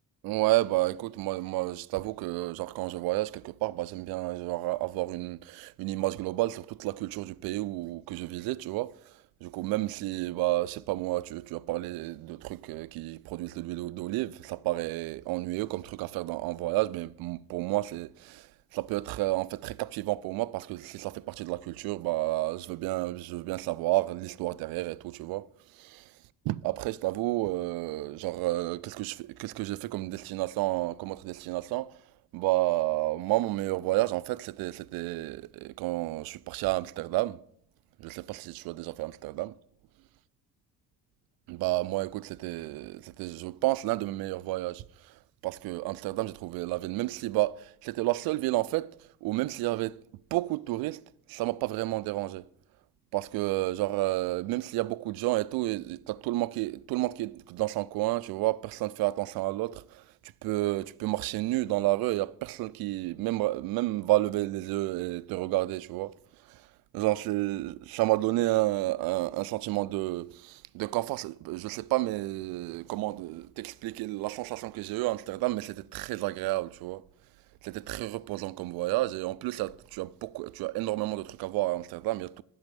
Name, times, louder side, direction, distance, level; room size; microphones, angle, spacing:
voice 1, 0.2-9.0 9.4-25.5 25.7-26.1 26.5-32.0 32.3-37.4 38.0-39.5 41.5-49.0 49.2-50.0 50.3-51.0 51.3-52.5 53.1-60.0 60.4-66.2 66.4-66.7 66.9-77.1 77.6-82.4, right 18 dB, 50° right, 0.5 m, -31 dB
10.5 x 5.0 x 6.8 m
hypercardioid pair, 45°, 48 cm